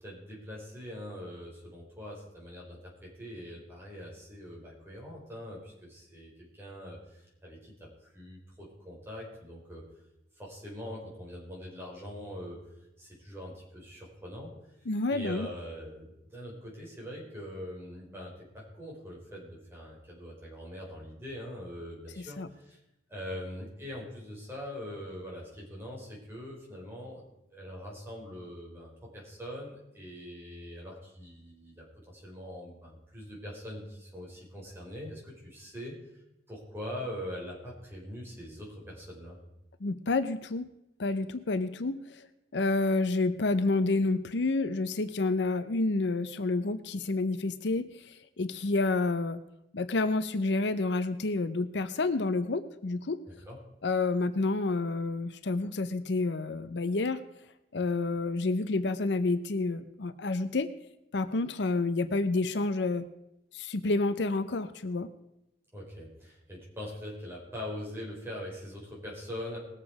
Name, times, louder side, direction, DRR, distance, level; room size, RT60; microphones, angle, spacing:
voice 1, 0.0-9.8 10.4-12.6 13.0-14.5 15.1-22.8 23.1-27.2 27.5-36.0 36.5-39.4 53.5-53.6 65.7-69.6, equal, 15° right, -4 dB, 4.5 m, -43 dB
voice 2, 14.9-15.5 22.2-22.5 39.8-40.7 41.0-42.3 42.5-49.4 49.7-53.2 53.8-57.2 57.7-60.7 61.1-63.1 63.5-65.1, left 3 dB, 70° left, 12 dB, 0.6 m, -29 dB
19.5 x 7.5 x 4.8 m, 0.88 s
head